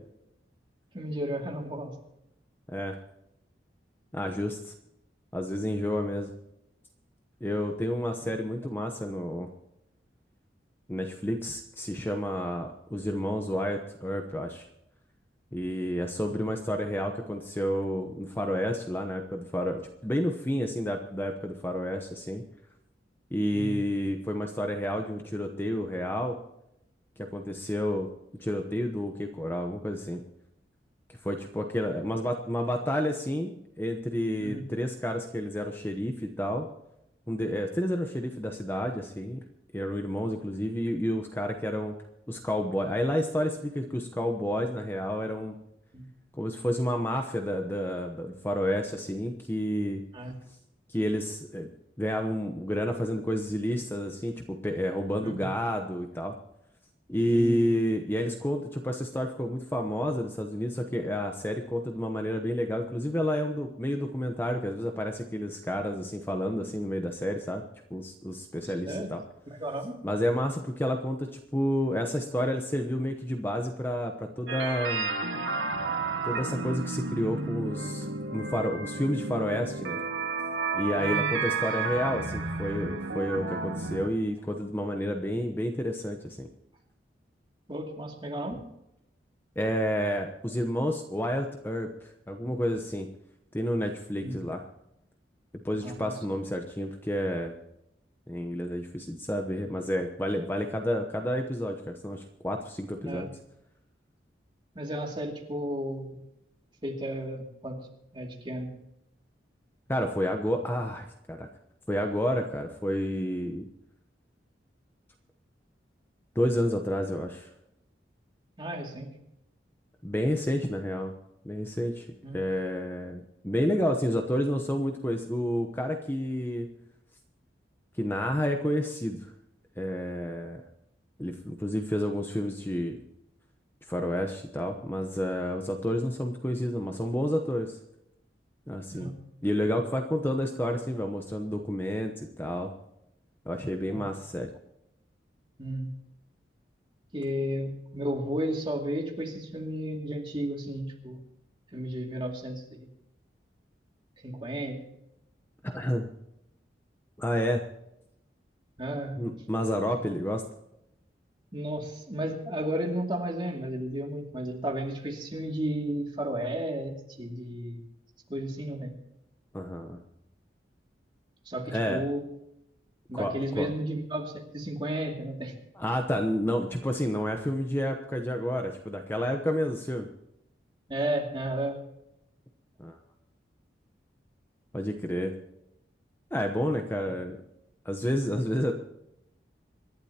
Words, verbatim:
Que me dirá não posso. É. Ah, justo. Às vezes enjoa mesmo. Eu tenho uma série muito massa no Netflix que se chama Os Irmãos Wyatt Earp, eu acho. E é sobre uma história real que aconteceu no Faroeste, lá na época do Faroeste, tipo, bem no fim, assim, da, da época do Faroeste, assim. E foi uma história real de um tiroteio real que aconteceu, o tiroteio do OK Corral, alguma coisa assim. Que foi tipo aquela, umas, uma batalha assim entre três caras que eles eram xerife e tal. Um de, é, três eram xerife da cidade, assim, eram irmãos inclusive, e, e os caras que eram os cowboys. Aí lá a história explica que os cowboys, na real, eram como se fosse uma máfia da, da, da- do faroeste, assim, que, que eles eh, ganhavam grana fazendo coisas ilícitas, assim, tipo, pe- eh, roubando gado e tal. E, e aí eles contam, tipo, essa história ficou muito famosa nos Estados Unidos, só que a série conta de uma maneira bem legal. Inclusive, ela é um do- meio documentário, que às vezes aparece aqueles caras, assim, falando, assim, no meio da série, sabe? Tipo, os, os especialistas e É, tal. como é que é o nome? Mas é massa porque ela conta, tipo, essa história ela serviu meio que de base para para toda toda essa coisa que se criou com os no faro, os filmes de faroeste, né? E aí ela conta a história real, assim, que foi foi o que aconteceu e conta de uma maneira bem bem interessante, assim. Pô, que massa, como é que é o nome? É, os irmãos Wyatt Earp, alguma coisa assim. Tem no Netflix lá. Depois eu te Ah, passo o nome certinho porque é em inglês é difícil de saber, mas é vale vale cada cada episódio, cara. São acho que quatro, cinco é. episódios. Mas é uma série, tipo, feita quanto? É de que ano? Cara, foi agora. Ai, caraca. Foi agora, cara. Foi dois anos atrás, eu acho. Ah, é recente. Bem recente, na real. Bem recente. Hum. É bem legal, assim. Os atores não são muito conhecidos. O cara que, que narra é conhecido. É, ele, inclusive, fez alguns filmes de, de faroeste e tal. Mas é, os atores não são muito conhecidos, não, mas são bons atores. Assim. Hum. E o legal é que vai contando a história, assim, vai mostrando documentos e tal. Eu achei bem Ah, massa, sério. hum. Que meu avô, ele só vê, tipo, esses filmes de antigo, assim, tipo, filme de mil novecentos e cinquenta, sabe? Ah, é? Ah, M- Mazzaropi, ele gosta? nossa, mas agora ele não tá mais vendo, mas ele via muito, mas ele tá vendo, tipo, esse filme de faroeste, de essas coisas assim, não vem? Aham. Só que, É. tipo, Qual, daqueles qual? mesmo de mil novecentos e cinquenta, não tem? Ah, tá. Não, tipo assim, não é filme de época de agora, é tipo daquela época mesmo, esse filme. É, aham. Ah, pode crer. Ah, é bom, né, cara? Às vezes, às vezes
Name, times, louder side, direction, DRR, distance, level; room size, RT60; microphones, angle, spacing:
voice 1, 0.9-2.0 8.2-8.3 16.2-16.3 23.5-23.8 34.4-34.6 45.9-46.0 50.1-50.3 55.2-55.5 57.3-57.7 68.9-69.1 69.5-69.9 81.0-81.4 87.7-88.6 94.2-94.4 95.8-96.1 103.0-103.3 104.8-106.2 106.8-107.9 108.1-108.8 118.6-119.1 122.2-122.4 138.9-139.2 143.9-144.1 145.6-145.9 147.1-151.2 151.7-152.9 154.2-154.8 158.8-159.2 161.5-167.8 168.3-169.0 171.5-172.3 173.1-175.5 180.9-181.8, right 1 dB, 25° right, 1 dB, 2.4 m, -33 dB
voice 2, 4.1-4.7 5.3-6.3 7.4-9.5 10.9-14.7 15.5-22.4 23.3-26.4 27.2-28.1 28.4-30.2 31.2-36.7 37.3-39.4 39.7-42.0 42.3-45.5 46.3-50.0 50.9-51.7 52.0-56.3 57.1-67.6 67.9-69.2 70.0-75.1 76.2-80.0 80.7-86.5 89.6-93.1 93.5-94.6 95.6-97.5 98.3-103.3 109.9-111.5 111.9-113.7 116.3-117.5 120.0-121.1 121.4-122.1 122.3-126.7 127.9-129.3 129.8-130.6 131.2-133.0 133.9-137.8 138.7-139.1 139.4-142.7 143.5-144.5 155.6-156.1 157.2-157.6 159.2-160.4 169.5-170.0 171.7-172.0 173.1-173.7 175.8-180.1 182.8-183.0 184.7-185.3 186.3-187.4 187.8-188.8, equal, 10° left, 4 dB, 0.9 m, -30 dB
sound 1, 74.5-84.1, right 4 dB, 90° right, 1.7 m, -32 dB
26.5 x 12.0 x 2.9 m, 0.83 s
head